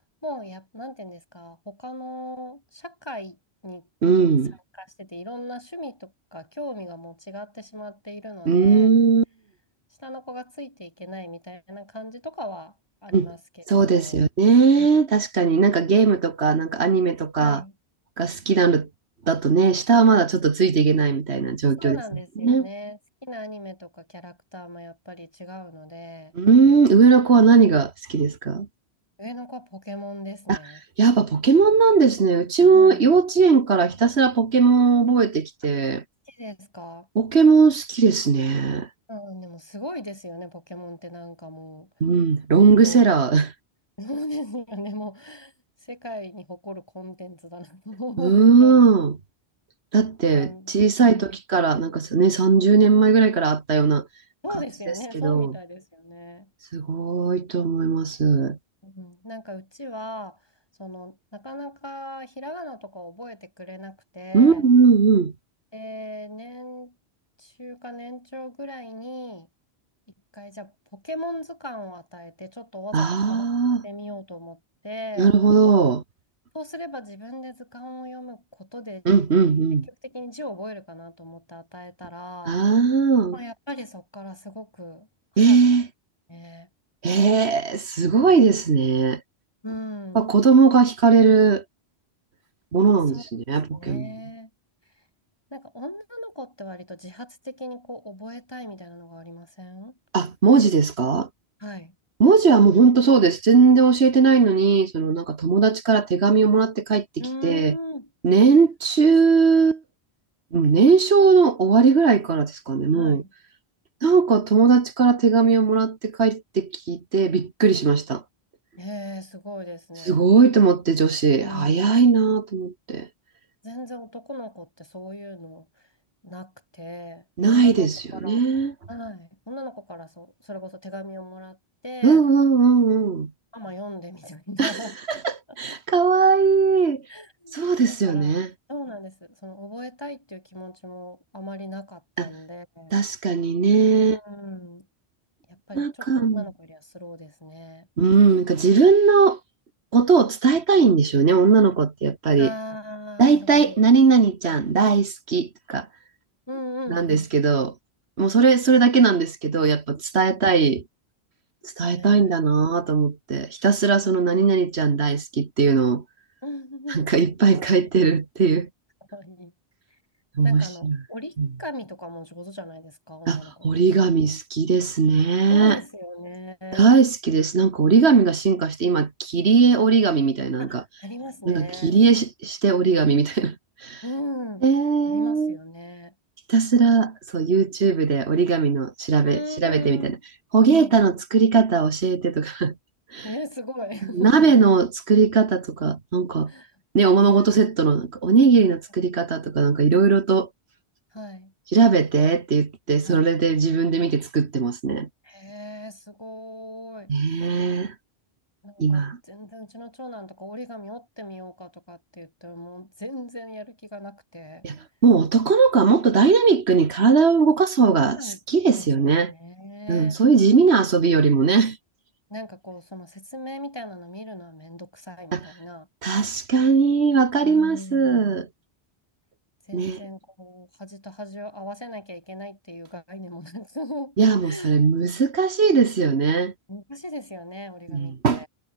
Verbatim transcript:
もうや、なんていうんですか、他の社会にうん。参加してて、いろんな趣味とか興味がもう違ってしまっているうので、ーん。下の子がついていけないみたいな感じとかはあうん、りますけそうですど、よね。確かになんかゲームとか、なんかアニメとかはい。が好きなのだとね、下はまだちょっとついていけないみたいな状そう況ですなんですよよね。ね。好きなアニメとかキャラクターもやっぱり違うので、うーん、上の子は何が好きですか？上の子はポケモンですね。やっぱポケモンなんですね。うちもはい。幼稚園からひたすらポケモンを覚えてきて、好きですか？ポケモン好きですね。うん、でもすごいですよね、ポケモンってなんかもうん、う、ロングセ本当、ラー。そうですよね、もう世界に誇るコンテンツだなと思って。うーん。だってなん小さいうん、時からなんかですよね、さんじゅうねんまえぐらいからあったようなそう感じですですよね、そうみけど、たいですよね。すごいと思います。うん、なんかうちはそのなかなかひらがなとかを覚えてくれなくうんうて、んうん。で年中か年長ぐらいに一回じゃあポケモン図鑑を与えてちょっとわざと触っあてみようと思っあ、なて、るほど。そうすれば自分で図鑑を読むことでうんうんうん。積極的に字を覚えるかなと思って与えたら、まあ、ああ、やっぱりそこからすごく早くええね。ええすごいですね。うん、子供が惹かれるものなんですね、そうですポケモン。ね。なんか女の子って割と自発的にこう覚えたいみたいなのがありません？あ、文字ですか？はい。文字はもう本当そうです。全然教えてないのに、そのなんか友達から手紙をもらって帰ってうきて、ーん。年中、うん年少の終わりぐらいからですかね、もう。はい。なんか友達から手紙をもらって帰ってきてびっくりしました。えー、すごいですすね。ごいと思って女子、うん。早いなと思って。全然男の子ってそういうのなくて、女のないですよ子から、ね。はい。女の子からそう、それこそ手紙をもらっうんて、うんうんうん。ママ読んでみたいな。かわいい。そうですだから、よね。そうなんです。その覚えたいっていう気持ちもあまりなかっあ、たんで、確かにね。うん。やっぱりなんか、ちょっと女の子よりはスローですね。うん、なんか自分のことを伝えたいんでしょうね、女の子ってやっぱり。ああ、大体、なるほど。何々ちゃん大好きとかうんうんなんですうん。けど、もうそれ、それだけなんですけど、やっぱ伝えたい、伝えたいんだえなと思って、ひたすらその何々ちゃん大好きっていうのをー、うんうんなんかいっぱい書いてるっていう。かわいい。なんかあの、面白い。折りうん、紙とかも上手じゃないですか、女のあ、子って。折り紙好きですね。そうですよね。大好きです。なんか折り紙が進化して、今、切り絵折り紙みたいな、なんあ、か、ありますなんか切ね。り絵し、して折り紙みたいな。うん。えありますー、よね。ひたすら、そう、YouTube で折り紙の調うべ、調べてみたいん。な。ホゲータの作り方教えてとか、えー、すごい。鍋の作り方とか、なんか、ね、おままごとセットのなんかおにぎりの作り方とか、なんかいろいろとはい。調べてって言って、それで自分で見て作ってますね。へえ、すごーい。ねえ、なんか今。全然うちの長男とか折り紙折ってみようかとかって言っても全然やる気がなくて。いや、もう男の子はもっとダイナミックに体を動かす方が好そうなんきですですよよね。うん、ね。そういう地味な遊びよりもね。なんかこうその説明みたいなの見るのはめんどくさいみたいな。確かに、わかうりまん。す。ね。全然こう端と端を合わせなきゃいけないっていう概念もなく いや、もうそれ難しいですよね。難しいですよね、折り紙っうん、て。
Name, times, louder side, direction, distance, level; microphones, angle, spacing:
voice 1, 0.2-3.4 3.6-3.9 4.8-8.9 10.0-12.7 13.0-13.4 13.7-14.2 14.8-15.0 17.4-17.7 21.8-26.3 29.2-30.8 32.6-33.1 36.3-37.1 39.1-41.9 42.8-43.2 44.0-45.5 45.9-48.7 50.3-51.4 54.4-56.5 58.8-60.4 60.8-64.6 65.7-66.9 67.4-69.5 70.3-73.5 73.8-75.3 76.5-79.0 80.0-82.6 83.3-85.1 85.3-85.6 86.3-86.7 89.6-90.3 93.1-93.2 93.7-94.5 95.5-99.9 101.6-101.9 107.2-108.1 112.9-113.3 118.8-120.2 121.4-121.8 123.6-125.7 126.2-128.4 128.9-131.6 131.8-132.2 133.5-135.0 135.5-135.6 137.1-138.4 138.7-142.9 144.0-144.9 145.5-147.9 152.4-153.8 154.4-154.6 156.5-157.3 158.2-158.4 160.2-160.4 161.9-162.3 164.0-164.1 166.4-167.1 167.4-167.9 169.1-169.5 170.4-174.1 175.5-176.9 180.6-181.9 184.0-184.6 185.0-186.1 189.2-190.2 190.7-191.0 193.2-194.6 196.5-196.7 197.2-197.5 201.1-201.5 203.0-203.3 205.2-207.5 208.6-214.7 218.2-218.4 218.8-220.2 222.3-225.9 227.4-228.4 229.7-234.2 234.4-234.8 236.7-238.5, equal, 25° left, 6.4 m, -37 dB
voice 2, 4.0-4.5 8.5-9.2 13.1-13.3 13.7-17.6 18.2-18.9 19.3-22.0 22.4-22.7 26.4-28.7 30.5-30.6 31.0-36.0 37.2-38.9 42.0-43.5 48.2-49.2 49.9-54.1 55.1-55.6 56.7-58.6 64.3-65.3 72.9-73.8 75.2-76.0 79.1-79.9 82.5-83.4 85.4-85.9 87.0-89.2 90.2-91.6 92.7-94.1 100.1-101.3 102.2-107.0 107.4-107.8 108.2-109.8 110.5-113.2 114.0-118.2 120.1-123.1 127.4-128.7 132.0-133.3 134.6-134.7 135.1-137.0 137.5-138.5 142.2-142.3 142.9-144.2 145.8-146.4 148.0-149.4 149.9-152.5 153.2-155.9 156.9-157.7 158.2-160.8 161.8-166.0 166.9-168.7 170.4-171.0 171.4-171.5 173.3-175.8 176.7-180.8 181.5-183.6 183.8-184.0 184.6-185.6 186.5-190.2 190.5-192.7 193.1-193.3 194.1-196.5 196.9-200.5 201.7-205.1 207.1-207.9 208.8-209.2 214.6-218.2 218.5-219.3 219.9-221.8 225.3-225.4 226.0-228.5 229.7-230.0 234.2-236.5 237.9-238.4, right 5 dB, 90° right, 1.9 m, -18 dB
omnidirectional pair, 1.1 m